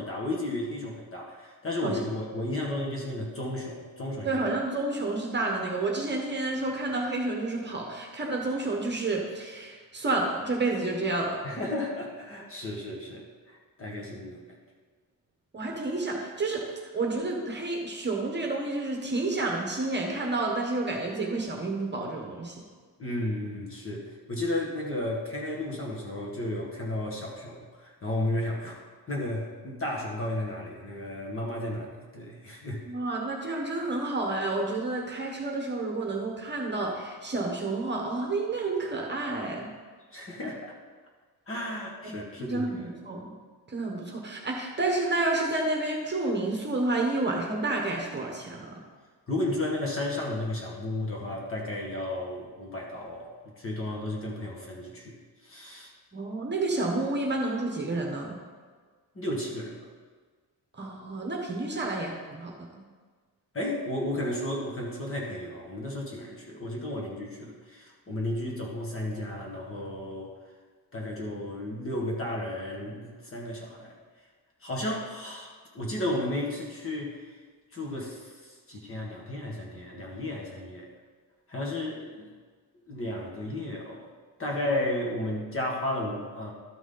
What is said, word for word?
大，我一直以为黑熊很大，但是我我我印象中应该是那个棕熊，棕熊。对，好像棕熊是大的那个。我之前听人说看到黑熊就是跑，看到棕熊就是算了，这辈子就这样了。是是是，大概是那种感觉。我还挺想，就是我觉得黑熊这个东西就是挺想亲眼看到的，但是又感觉自己会小命不保这种东西。嗯，是我记得那个开在路上的时候就有看到小熊，然后我们就想那个大熊到底在哪里，那个妈妈在哪里？对。哇，那这样真的很好哎！我觉得开车的时候如果能够看到小熊的话，哦，那应该很可爱。是是真的很不错，真的很不错。哎，但是那要是在那边住民宿的话，一晚上大概是多少钱啊？如果你住在那个山上的那个小木屋的话，大概要五百刀哦，最多都是跟朋友分着去。哦，那个小木屋一般能住几个人呢？六七个人吧。哦，那平均下来也挺好的。哎，我我可能说，我可能说太便宜了。我们那时候几个人去，我是跟我邻居去的。我们邻居总共三家，然后大概就六个大人，三个小孩。好像我记得我们那一次去住个几天啊，两天还是三天？两夜还是三夜？好像是两个夜哦。大概我们家花了五啊。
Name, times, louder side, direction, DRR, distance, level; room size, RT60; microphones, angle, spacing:
voice 1, 0.0-4.4 11.4-14.4 23.0-32.8 40.1-40.7 41.5-42.9 49.3-53.3 53.6-55.1 55.4-55.9 59.1-59.9 61.7-61.8 63.5-70.3 70.9-73.9 74.6-77.4 77.7-80.9 81.5-82.3 82.9-84.1 84.4-86.5, left 1 dB, 35° left, -2 dB, 1.7 m, -33 dB
voice 2, 4.2-11.4 15.5-16.7 16.9-22.5 32.9-39.7 42.0-42.1 42.5-43.3 43.7-48.8 56.1-58.4 60.8-62.7, right 2 dB, 30° right, 0 dB, 1.1 m, -30 dB
12.5 x 6.2 x 3.9 m, 1.5 s
wide cardioid pair, 160°, 38 cm